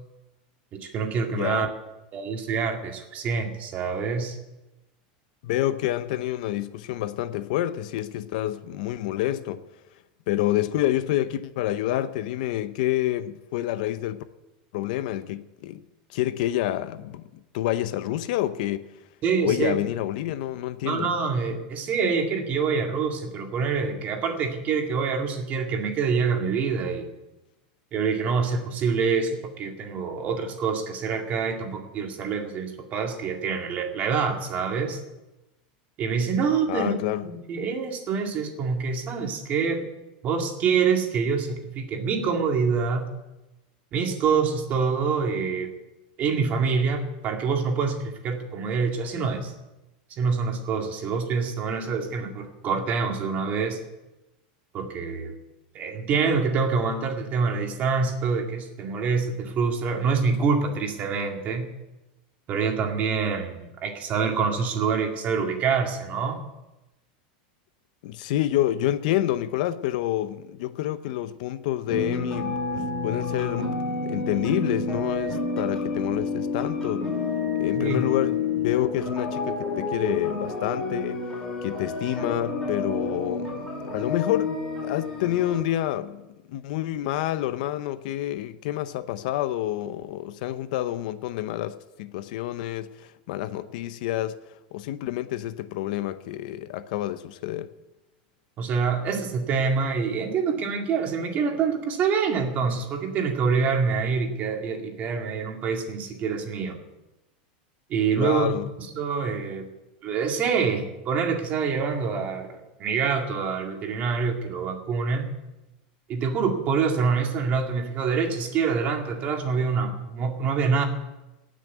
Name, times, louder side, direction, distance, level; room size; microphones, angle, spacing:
voice 1, 0.7-1.7 2.1-4.4 19.2-19.7 20.9-27.1 27.9-35.0 36.0-37.0 37.2-39.9 40.2-43.1 43.9-45.7 46.2-49.5 50.1-53.8 54.7-55.4 55.7-61.7 62.5-66.4 77.8-78.1 98.6-106.8 107.9-108.6 109.0-109.7 110.0-115.3 116.1-120.8, right 5 dB, 35° right, 2.1 m, -26 dB
voice 2, 1.3-1.7 5.4-9.6 10.3-14.2 14.7-15.8 16.1-17.3 17.5-18.9 19.4-21.1 36.7-37.3 68.0-77.1 77.5-81.2 81.6-94.4 94.7-97.7 108.2-108.7, left 13 dB, 65° left, 0.8 m, -28 dB
sound 1, 71.9-85.6, left 4 dB, 10° left, 3.5 m, -29 dB
17.5 x 6.4 x 9.2 m
supercardioid pair, 145°, 5 cm